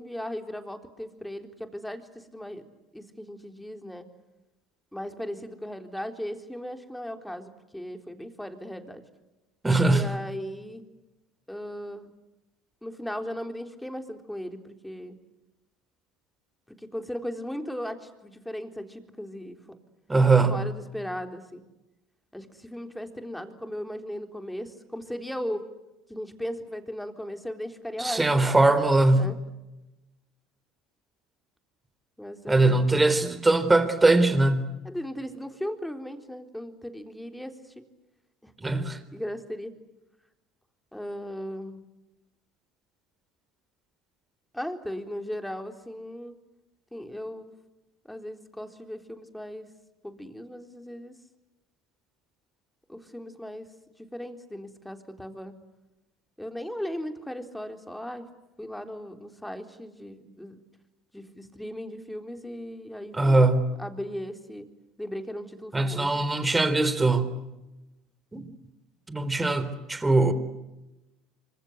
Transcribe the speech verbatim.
E a reviravolta que teve para ele, porque apesar de ter sido mais, isso que a gente diz, né, mais parecido com a realidade, esse filme eu acho que não é o caso, porque foi bem fora da realidade. E aí, uh, no final, já não me identifiquei mais tanto com ele, porque, porque aconteceram coisas muito diferentes, atípicas e uhum. fora do esperado, assim. Acho que se o filme tivesse terminado como eu imaginei no começo, como seria o que a gente pensa que vai terminar no começo, eu identificaria mais. Sem a fórmula. Né? Mas, é, não teria sido tão impactante, né? É, não teria sido um filme, provavelmente, né? Não teria, ninguém iria assistir. É. Que graça teria. Uh... Ah, então, e no geral, assim, sim, eu às vezes gosto de ver filmes mais bobinhos, mas às vezes os filmes mais diferentes. Nesse caso que eu tava... Eu nem olhei muito qual era a história, só ah, fui lá no, no site de... de streaming de filmes e aí uhum. abri esse, lembrei que era um título antes não, não tinha visto não tinha, tipo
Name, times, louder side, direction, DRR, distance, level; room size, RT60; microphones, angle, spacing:
voice 1, 0.0-2.6 2.9-4.1 4.9-9.0 9.8-10.9 11.5-12.1 12.8-15.2 16.7-19.6 20.5-21.6 22.3-25.6 26.1-28.6 29.1-29.4 32.2-32.9 34.8-37.9 38.4-38.5 39.1-39.8 40.9-41.8 44.5-46.3 46.9-47.5 48.0-49.7 50.0-51.2 52.9-53.7 54.0-55.6 56.4-58.3 58.6-60.6 61.1-63.5 63.8-64.7 65.0-66.2, equal, 5° left, 6 dB, 3.9 m, -37 dB
voice 2, 9.6-10.0 20.1-20.6 28.0-29.3 32.5-34.7 38.6-39.0 63.1-63.7 65.7-67.4 68.3-68.5 69.1-70.3, right 2 dB, 15° right, 11 dB, 3.7 m, -21 dB
28.0 x 25.5 x 8.1 m, 0.99 s
figure-of-eight pair, 65°, 0 cm